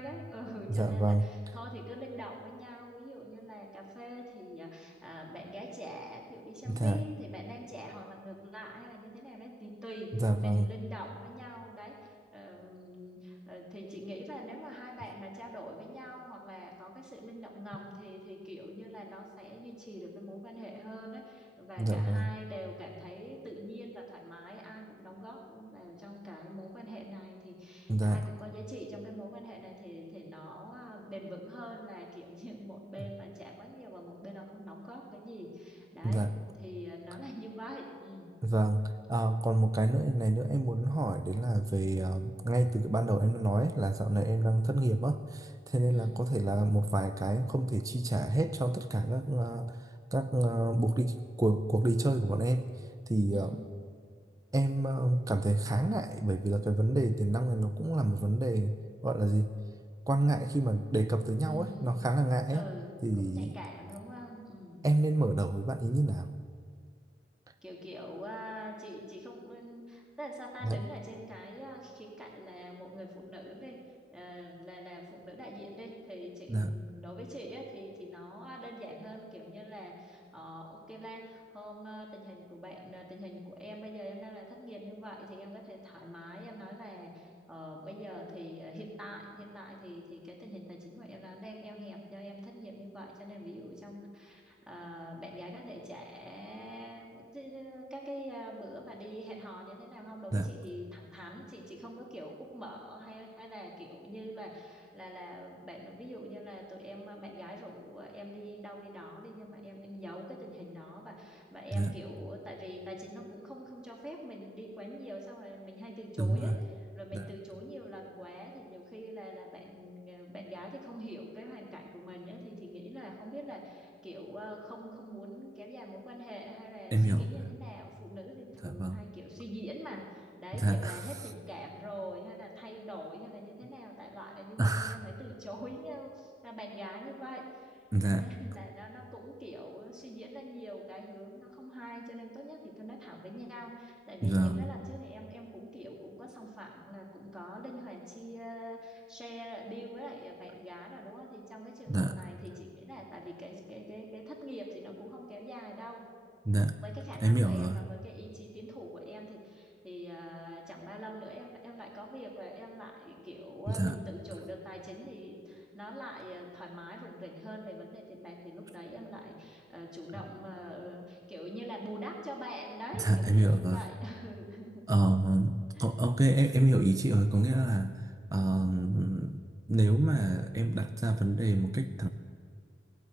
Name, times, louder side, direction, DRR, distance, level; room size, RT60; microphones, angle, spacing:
voice 1, 0.0-36.3 36.6-38.3 39.1-39.2 45.9-46.2 53.3-53.7 61.5-62.0 62.5-64.9 67.6-73.8 74.1-116.5 116.9-156.0 156.8-174.9 175.7-175.9, equal, 5° right, -2 dB, 2.3 m, -45 dB
voice 2, 0.7-1.3 6.7-7.0 10.2-10.7 21.8-22.3 27.9-28.2 36.0-36.3 38.4-52.7 53.1-53.6 54.5-58.7 59.0-59.5 60.1-62.6 63.0-63.5 64.8-66.3 70.6-70.8 76.5-76.7 100.3-100.5 111.7-111.9 116.2-116.6 117.1-117.3 126.9-127.3 128.6-129.0 130.6-131.0 134.6-135.0 137.9-138.3 144.2-144.7 151.9-152.1 156.5-156.8 157.2-157.8 163.7-164.0 173.0-173.8 174.9-179.4 179.7-182.1, right 1 dB, 20° right, 10 dB, 0.5 m, -28 dB
18.0 x 8.5 x 8.1 m, 2.1 s
head